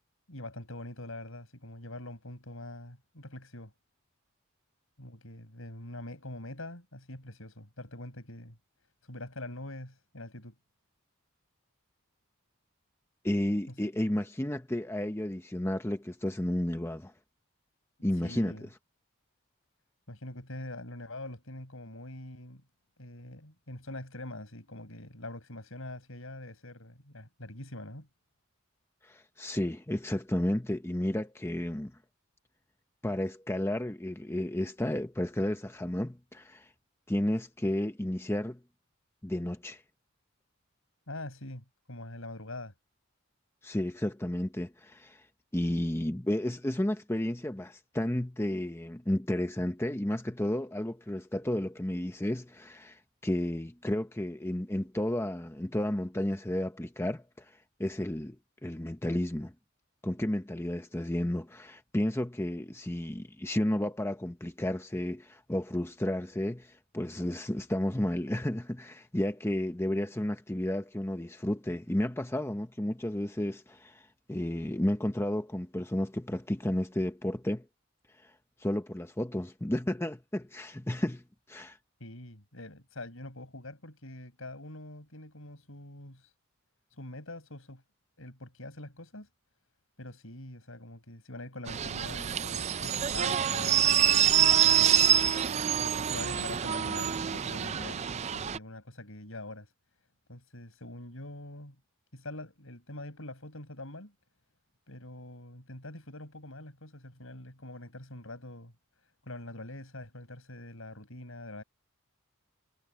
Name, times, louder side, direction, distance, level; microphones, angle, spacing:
voice 1, 0.3-3.7 5.0-8.6 9.0-10.5 13.7-13.8 18.2-18.7 20.1-22.6 23.0-28.1 41.1-42.7 82.0-86.3 87.0-87.8 88.2-89.3 90.0-93.8 94.4-95.2 95.8-98.0 98.3-99.7 100.3-101.8 102.1-104.1 104.9-108.7 109.2-111.6, left 1 dB, 70° left, 7.0 m, -44 dB
voice 2, 13.2-17.1 18.0-18.7 29.0-31.9 33.0-36.7 37.1-38.6 39.2-39.8 43.6-45.2 45.5-57.5 57.8-58.4 58.6-59.5 60.0-77.6 78.2-78.3 78.6-81.2 81.5-81.8, left 1 dB, 10° left, 0.8 m, -32 dB
sound 1, 91.7-98.6, right 9 dB, 30° right, 0.4 m, -26 dB
head